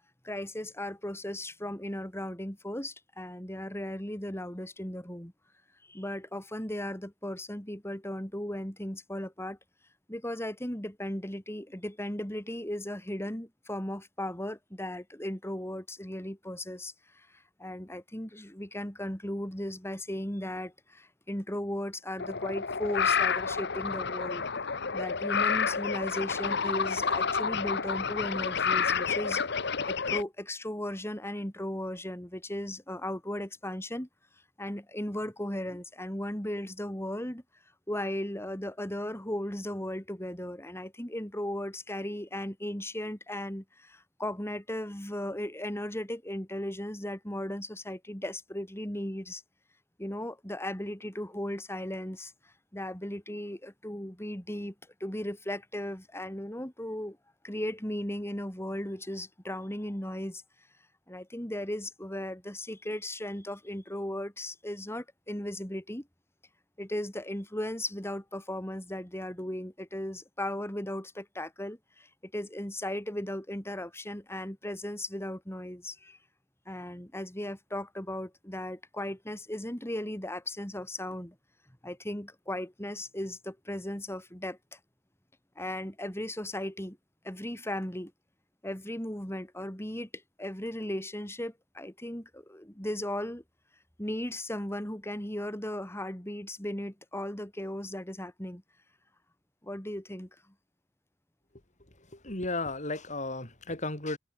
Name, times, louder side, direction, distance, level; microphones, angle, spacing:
voice 1, 0.2-5.3 5.9-9.6 10.1-24.5 24.9-34.1 34.6-37.4 37.9-49.4 50.0-52.3 52.7-54.7 55.0-57.2 57.4-60.4 61.1-66.1 66.8-76.2 76.7-81.4 81.8-84.8 85.6-87.0 87.2-88.1 88.6-93.4 94.0-98.6 99.6-100.3, left 1 dB, 15° left, 4.7 m, -36 dB
sound 1, 22.2-30.2, left 6 dB, 65° left, 1.4 m, -29 dB
voice 2, 102.1-104.2, left 2 dB, 40° left, 6.2 m, -34 dB
head